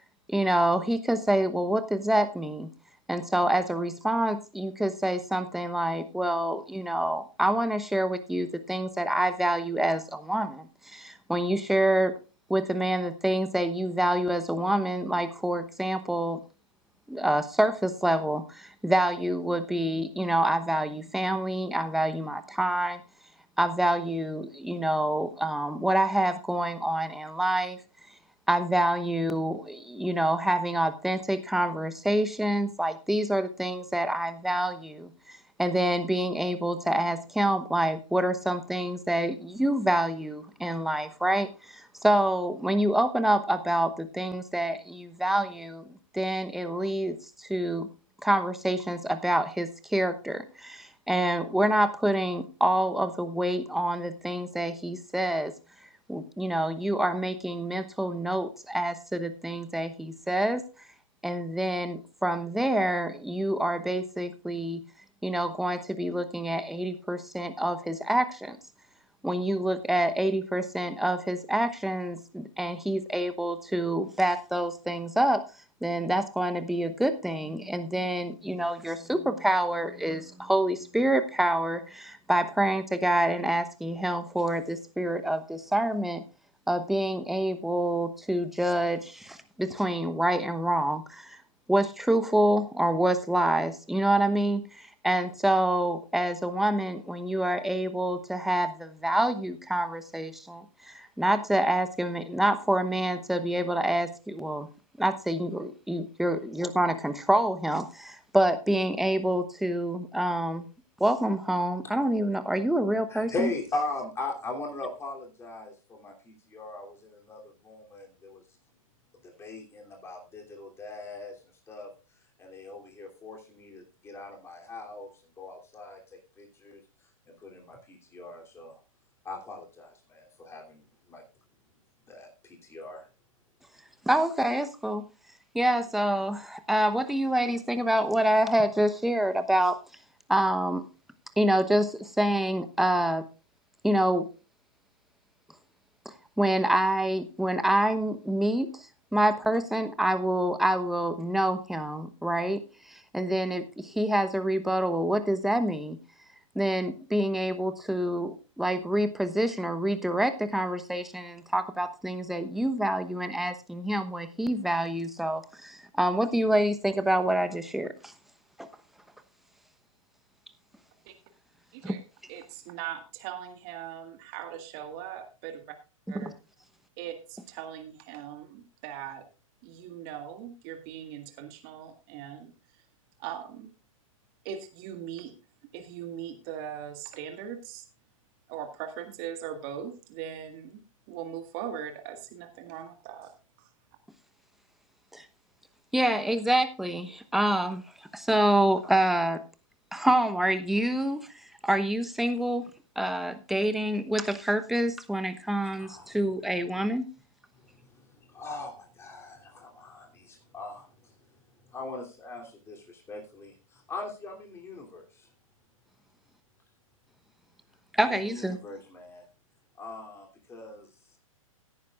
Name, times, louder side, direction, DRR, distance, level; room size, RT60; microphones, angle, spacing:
voice 1, 0.3-2.7 3.1-10.6 10.9-12.1 12.5-16.4 17.1-18.4 18.8-23.0 23.6-27.8 28.5-35.1 35.6-41.5 42.0-45.8 46.1-47.2 47.5-47.9 48.2-55.5 56.1-60.6 61.2-64.8 65.2-68.6 69.2-75.4 75.8-86.2 86.7-91.0 91.7-94.6 95.0-100.6 101.2-104.7 105.0-110.6 111.0-113.3 134.1-135.0 135.5-139.7 140.3-140.8 141.4-143.2 143.8-144.3 146.4-148.7 149.1-152.6 153.1-156.0 156.6-167.9 171.8-171.9 176.2-176.3 195.9-197.8 198.1-199.4 199.9-201.2 201.6-202.6 203.0-205.9 206.1-207.0 218.0-218.6, right 1 dB, ahead, 9 dB, 1.0 m, -27 dB
voice 2, 113.1-118.4 119.2-121.4 121.7-121.9 122.4-125.1 125.4-126.0 126.4-126.8 127.2-128.8 129.2-131.2 132.1-133.1 205.6-206.5 207.5-211.1 211.7-215.3 217.9-219.2 219.8-221.2, left 2 dB, 15° left, 0 dB, 3.0 m, -40 dB
voice 3, 172.3-175.6 176.1-176.3 177.0-179.3 179.6-182.5 183.2-183.7 184.5-185.3 185.7-187.8 188.5-190.8 191.1-193.3, right 9 dB, 40° right, 7 dB, 1.8 m, -40 dB
17.0 x 9.5 x 2.4 m, 0.32 s
figure-of-eight pair, 115°, 18 cm